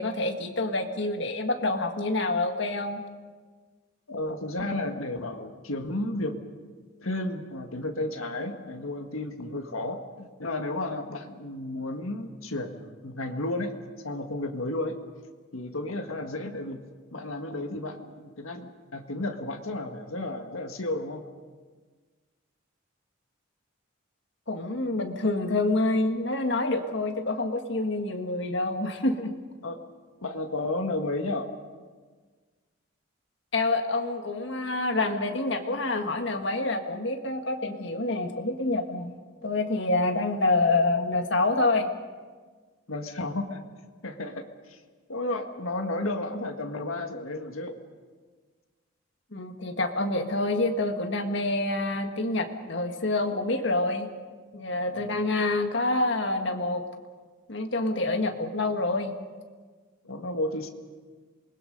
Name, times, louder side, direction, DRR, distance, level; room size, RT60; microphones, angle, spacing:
voice 1, 0.0-3.0 24.5-29.3 33.5-39.1 39.4-41.9 49.3-54.1 54.5-56.9 57.5-59.1, left 2 dB, 60° left, 5 dB, 1.7 m, -27 dB
voice 2, 4.1-6.4 7.0-13.7 14.0-15.0 15.5-16.8 17.1-21.2 29.6-29.8 30.2-31.5 42.9-43.6 44.0-44.8 45.1-47.8 54.9-55.2 60.0-60.7, left 2 dB, 85° left, 5 dB, 1.8 m, -32 dB
27.0 x 20.5 x 5.3 m, 1.5 s
head